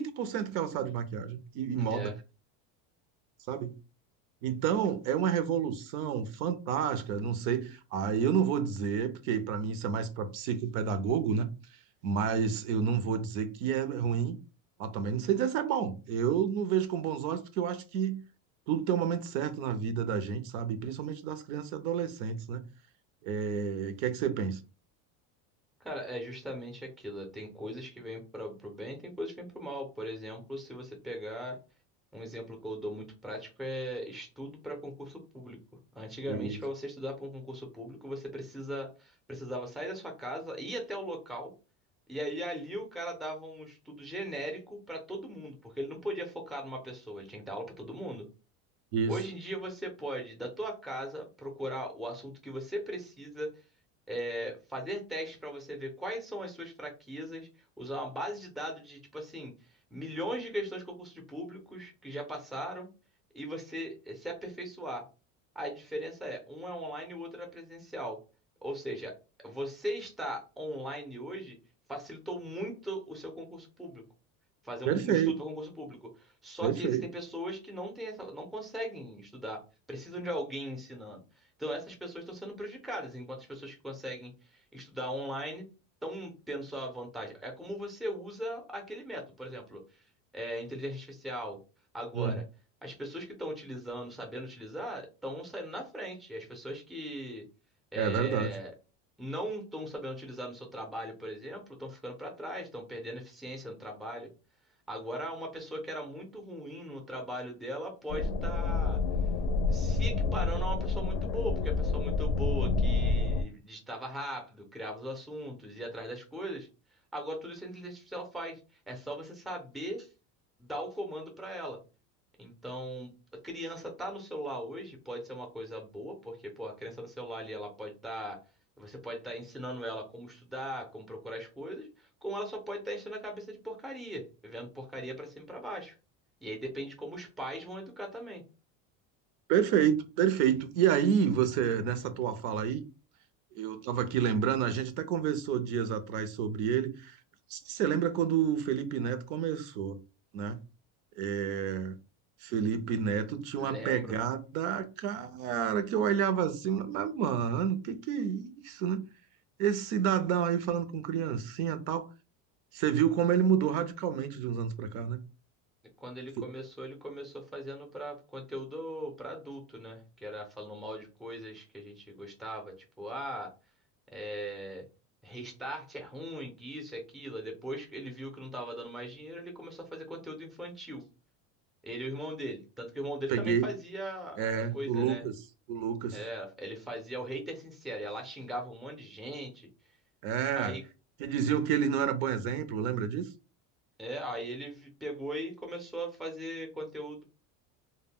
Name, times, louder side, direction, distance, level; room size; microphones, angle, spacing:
voice 1, 0.0-2.1 3.5-3.7 4.4-11.5 12.0-14.4 14.8-18.2 18.7-22.6 23.2-24.6 36.3-36.6 48.9-49.2 74.9-75.3 76.6-77.0 92.1-92.4 98.0-98.5 139.5-142.8 143.5-147.2 147.5-150.0 150.3-150.6 151.2-151.9 152.4-159.0 159.6-162.1 162.7-165.2 166.4-166.5 183.3-183.6 184.4-185.3 185.7-186.2 190.2-190.7 191.2-193.2, right 8 dB, 80° right, 0.6 m, -29 dB
voice 2, 1.8-2.2 25.8-31.6 32.1-35.6 35.9-41.5 42.1-48.3 49.1-53.5 54.1-57.5 57.8-59.5 59.9-62.9 63.3-65.0 65.6-68.2 68.6-71.6 71.9-74.0 74.6-79.6 79.9-81.2 81.6-85.7 86.0-89.8 90.3-91.6 91.9-92.4 92.8-97.4 97.9-98.7 99.2-104.3 104.9-109.0 109.7-116.7 117.1-118.6 118.9-120.1 120.6-121.8 122.4-123.1 123.4-128.4 128.8-136.0 136.4-138.4 153.6-154.2 166.0-173.5 174.1-174.8 175.2-181.0 181.8-185.2 186.1-189.7 190.6-190.8 194.0-197.2, equal, ahead, 0.4 m, -39 dB
sound 1, 108.1-113.4, left 3 dB, 55° left, 0.5 m, -28 dB
2.1 x 2.1 x 3.4 m
supercardioid pair, 130°, 43 cm